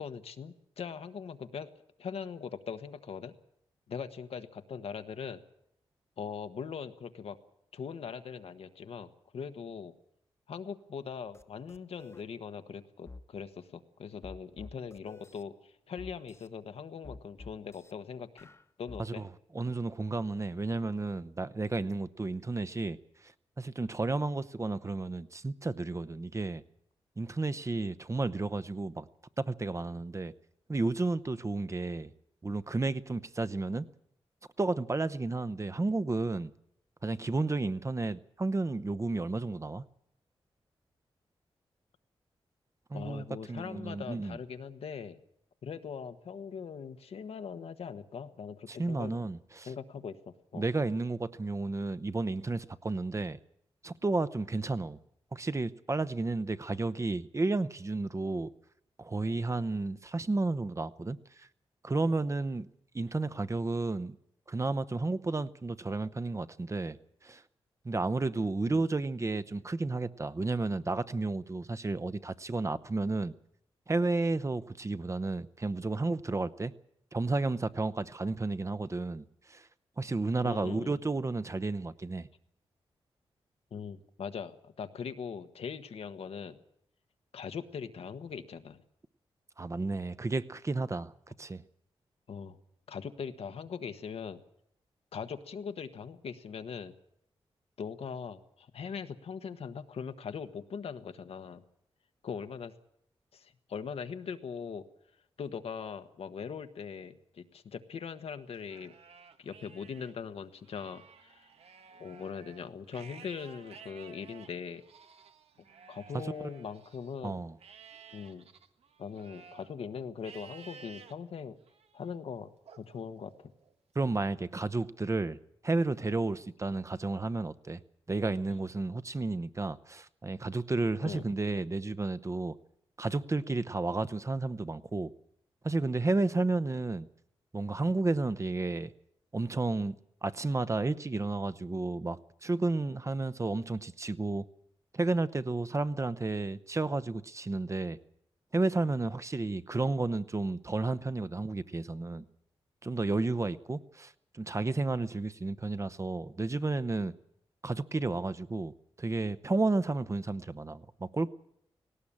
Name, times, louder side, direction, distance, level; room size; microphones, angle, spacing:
voice 1, 0.0-1.7 2.0-3.3 3.9-5.4 6.2-7.4 7.7-10.0 10.5-18.5 18.8-19.2 42.9-45.2 45.6-49.2 49.6-50.6 68.7-68.9 80.4-81.0 83.7-86.6 87.3-88.8 92.3-92.6 92.9-94.4 95.1-96.9 97.8-101.6 102.2-102.7 103.3-104.8 105.4-108.9 109.4-111.5 112.0-114.8 115.9-117.5 118.1-118.5 119.0-121.6 121.9-122.5 122.8-123.5 131.0-131.2, left 6 dB, 80° left, 1.3 m, -41 dB
sound 1, 11.3-11.4 11.7-12.2 13.1-13.2 14.2-15.4 16.0-16.5 17.0-17.9 18.4-19.0, left 3 dB, 25° left, 1.1 m, -48 dB
voice 2, 19.5-23.0 23.6-26.6 27.2-29.1 29.4-30.3 30.7-32.1 32.4-33.9 34.6-36.5 37.0-39.8 42.9-44.4 48.7-49.7 50.5-53.4 53.8-55.0 55.3-58.5 59.0-61.5 61.8-62.7 62.9-64.2 64.5-67.0 67.2-67.4 67.8-73.3 73.9-76.7 77.1-79.7 80.0-82.3 89.6-91.1 91.4-91.6 117.2-117.6 123.9-125.4 125.6-127.8 128.1-132.5 133.0-135.1 135.6-137.1 137.5-138.9 139.3-139.9 140.2-144.4 144.9-148.0 148.5-152.2 152.8-157.1 157.6-158.7 159.0-161.3, right 3 dB, 30° right, 0.9 m, -32 dB
Livestock farm animals working animals, 108.5-110.1 110.6-117.1 117.6-119.7 120.2-121.1 121.7-122.1 122.7-123.7, right 6 dB, 85° right, 1.5 m, -54 dB
18.0 x 17.5 x 8.7 m
cardioid pair, 70°, 10 cm